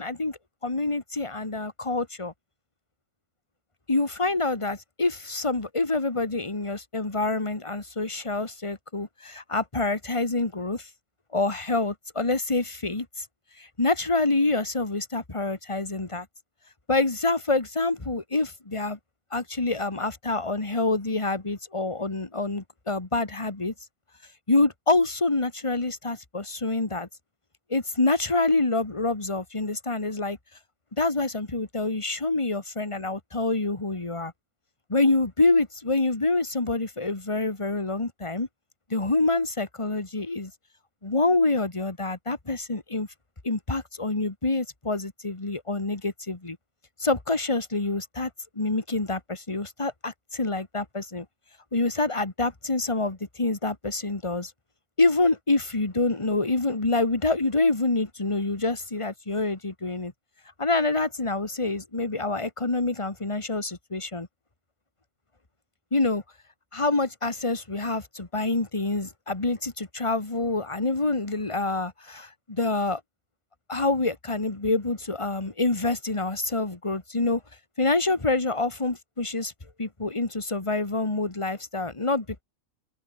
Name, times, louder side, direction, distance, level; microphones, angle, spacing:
voice 1, 0.0-2.3 3.9-10.9 11.3-13.3 13.6-16.3 16.9-19.0 19.3-23.7 24.5-27.1 27.7-30.4 31.0-34.3 34.9-38.5 38.9-40.5 41.0-43.1 43.4-46.6 47.0-48.3 48.6-51.3 51.7-54.5 55.0-60.1 60.6-64.3 65.9-66.2 66.7-73.0 73.7-77.4 77.8-79.5 79.8-82.4, left 2 dB, 20° left, 2.2 m, -26 dB
omnidirectional pair, 1.6 m